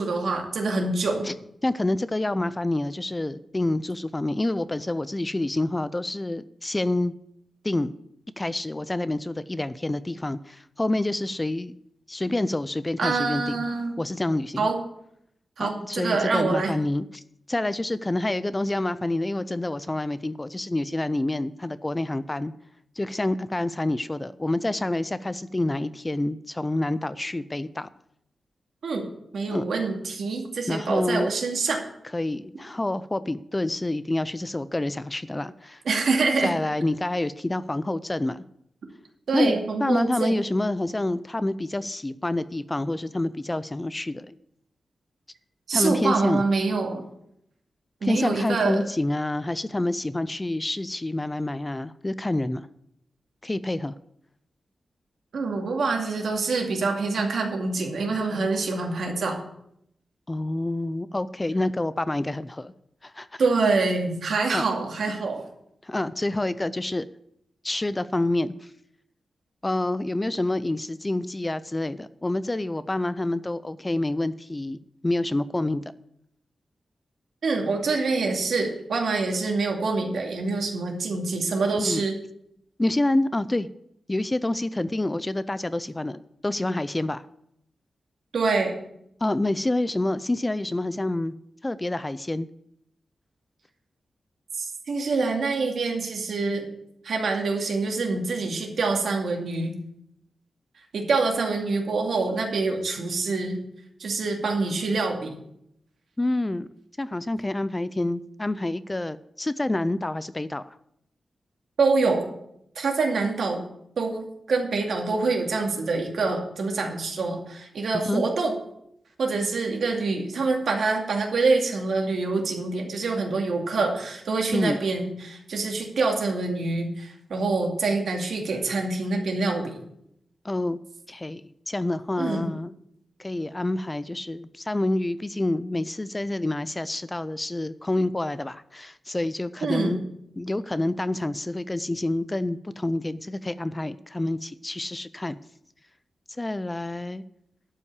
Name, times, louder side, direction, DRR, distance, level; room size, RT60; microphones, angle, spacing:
voice 1, 0.0-1.3 13.0-14.0 14.6-14.8 15.6-16.7 28.8-29.1 29.3-31.8 35.8-36.5 39.3-40.4 45.7-47.0 48.0-48.8 55.3-59.4 63.4-65.5 77.4-82.1 88.3-88.7 94.5-96.7 97.0-99.7 100.9-103.6 104.0-105.3 111.8-112.3 112.8-113.6 114.0-118.6 119.2-129.8 132.2-132.5 139.6-140.0, right 3 dB, 70° right, 1 dB, 2.3 m, -25 dB
voice 2, 1.6-7.1 7.6-7.9 8.4-11.8 12.1-13.7 14.0-14.7 15.6-17.2 17.5-22.5 23.0-27.9 29.5-29.6 30.7-31.3 32.1-35.8 36.4-38.4 39.3-44.3 45.7-46.4 48.0-52.7 53.4-53.9 60.3-62.7 63.0-63.4 64.5-64.6 65.8-67.1 67.6-68.7 69.6-75.8 81.7-82.0 82.8-83.7 84.1-87.2 89.2-91.3 91.6-92.5 106.2-110.8 117.9-118.2 124.5-124.8 130.4-130.8 131.1-131.4 131.7-132.7 133.2-140.0 140.4-145.4 146.4-147.2, left 2 dB, 15° left, 15 dB, 0.3 m, -27 dB
12.0 x 5.6 x 8.2 m, 0.76 s
wide cardioid pair, 170°, 0 cm